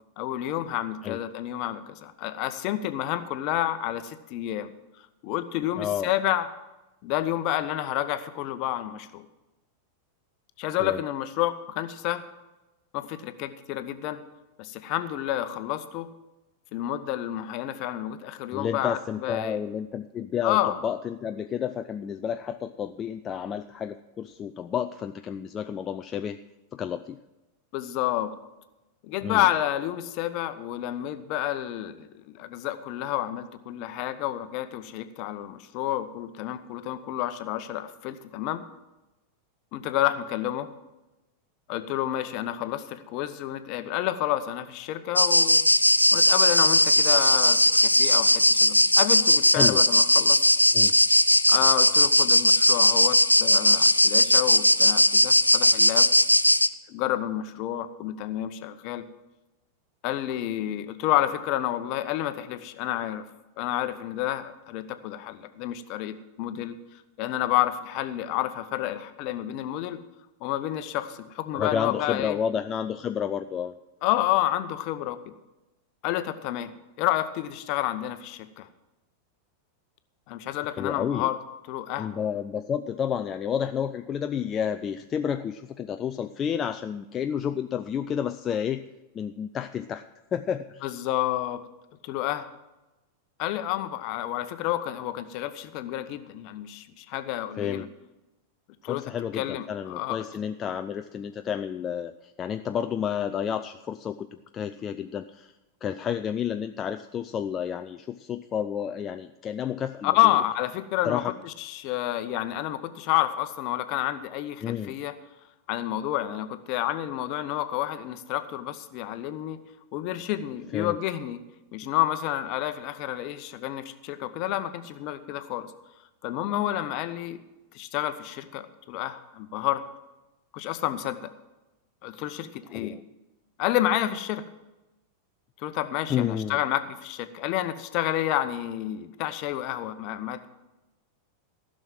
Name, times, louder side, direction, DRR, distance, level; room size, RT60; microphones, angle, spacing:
voice 1, 0.2-4.7 5.2-6.5 7.0-9.2 10.6-12.2 12.9-14.2 14.6-16.1 16.7-19.6 20.4-20.8 27.7-28.3 29.0-38.6 39.7-40.7 41.7-45.6 46.1-50.5 51.5-56.1 56.9-59.1 60.0-63.3 63.6-66.7 67.2-70.0 70.4-72.4 74.0-75.2 76.0-76.7 77.0-78.7 80.3-81.4 81.7-82.1 90.8-91.6 92.0-92.5 93.4-97.9 98.8-99.0 99.3-100.3 100.6-100.7 110.0-115.2 115.7-119.6 119.9-121.4 121.7-125.7 126.2-127.4 127.7-129.8 130.5-131.3 132.0-133.0 133.6-134.4 135.6-140.5, left 13 dB, 45° left, 11 dB, 0.9 m, -29 dB
voice 2, 5.8-6.1 10.8-11.0 18.5-20.6 20.8-26.4 26.7-27.2 29.2-29.4 49.5-49.8 50.7-50.9 71.5-73.7 80.7-81.3 82.0-88.8 89.1-90.0 90.3-90.9 97.6-97.9 98.9-104.3 104.5-105.5 105.8-110.4 111.0-111.3 114.6-115.0 120.7-121.0 132.7-133.0 136.1-136.6, left 8 dB, 25° left, 8 dB, 0.4 m, -30 dB
sound 1, 45.2-56.7, left 1 dB, 85° left, 0.4 m, -19 dB
15.5 x 6.4 x 7.4 m, 1.0 s
figure-of-eight pair, 90°, 0 cm